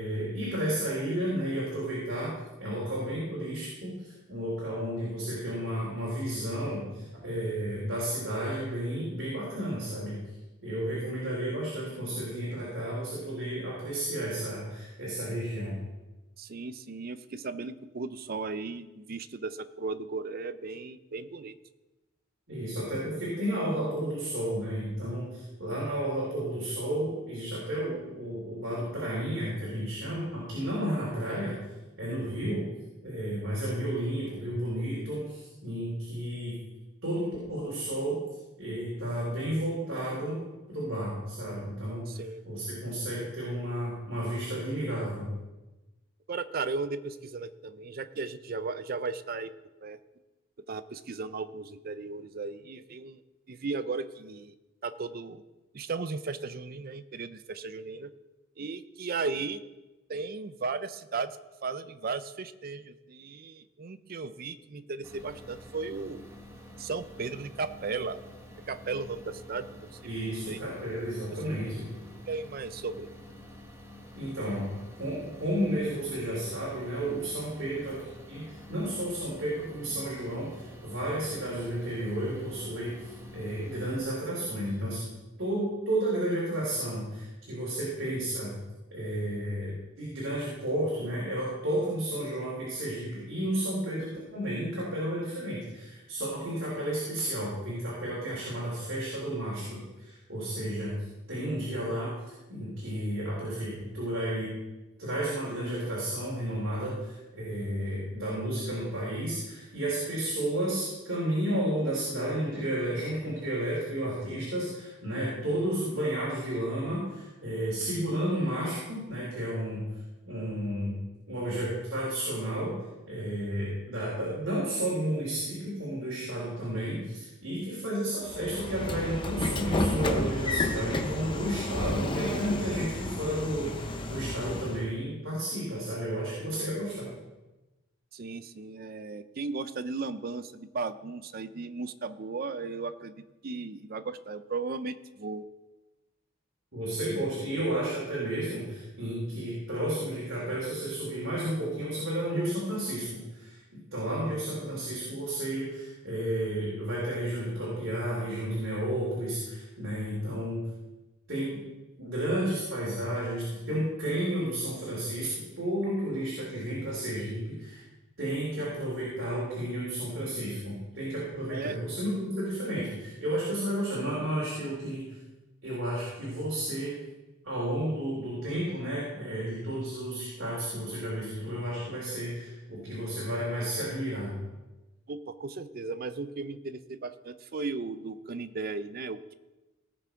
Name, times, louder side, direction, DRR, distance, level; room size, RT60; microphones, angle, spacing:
voice 1, 0.0-2.3 2.6-10.2 10.6-15.8 22.5-31.5 32.0-32.6 33.0-36.6 37.0-38.2 38.6-40.4 40.7-42.1 42.5-45.3 70.1-71.9 74.1-74.7 75.0-85.1 85.4-88.5 88.9-101.0 101.3-102.1 102.5-104.5 105.0-119.8 120.3-121.0 121.3-122.7 123.1-137.1 146.7-153.6 153.9-160.6 161.3-161.6 162.0-167.8 168.2-175.2 175.6-176.9 177.4-184.3, right 1 dB, 65° right, -6 dB, 3.8 m, -32 dB
voice 2, 16.4-21.5 42.1-42.4 46.3-49.5 49.8-50.0 50.7-53.2 53.5-54.5 54.8-55.4 55.7-58.1 58.6-59.6 60.1-66.2 66.8-68.2 68.7-69.9 70.5-70.6 71.3-71.6 72.3-73.1 138.1-145.4 171.5-171.8 185.1-189.3, right 4 dB, 45° right, 13 dB, 0.5 m, -36 dB
sound 1, 65.0-84.0, left 1 dB, 15° right, 1.5 m, -49 dB
Train / Sliding door, 128.3-134.9, left 2 dB, 25° left, 0.8 m, -31 dB
17.5 x 6.0 x 4.5 m, 1.1 s
head